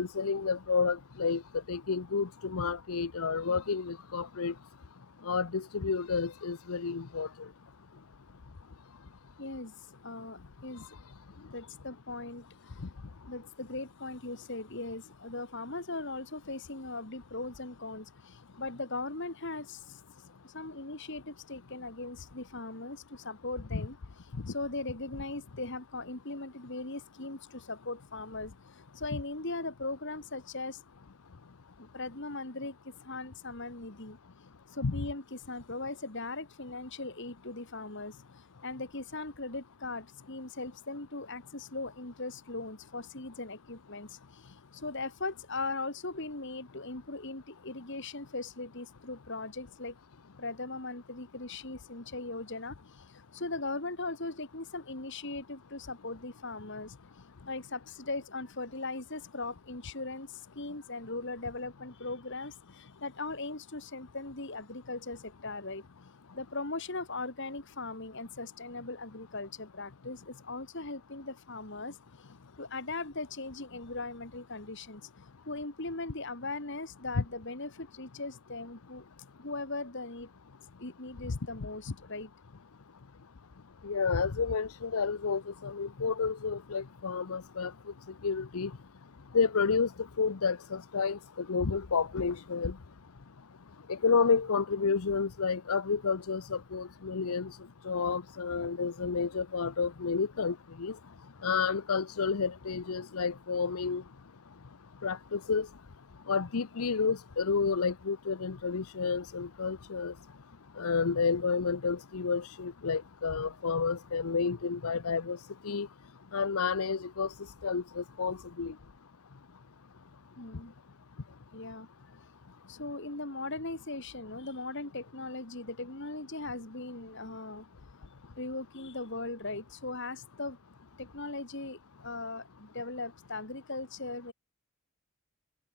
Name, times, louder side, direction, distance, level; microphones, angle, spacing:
voice 1, 0.0-1.4 1.7-4.5 5.2-7.3 23.7-23.8 34.8-34.9 83.8-87.7 88.2-88.7 89.3-89.9 90.2-92.8 93.9-97.6 97.8-100.9 101.4-104.0 105.0-105.7 106.3-110.1 110.8-115.4 115.6-115.9 116.3-117.3 117.6-118.7, left 5 dB, 80° left, 0.7 m, -30 dB
voice 2, 9.4-9.7 10.0-10.8 11.5-12.4 13.3-18.1 18.6-19.8 20.4-24.0 24.5-28.5 29.0-30.8 31.8-34.2 34.8-38.1 38.6-44.1 44.8-49.9 50.4-52.7 53.3-56.9 57.5-60.3 60.5-65.8 66.3-71.9 72.6-75.0 75.5-79.0 79.4-80.3 80.8-82.3 94.7-95.0 120.4-120.7 121.5-121.9 122.7-127.7 128.4-130.6 131.0-134.3, left 3 dB, 55° left, 2.8 m, -39 dB
head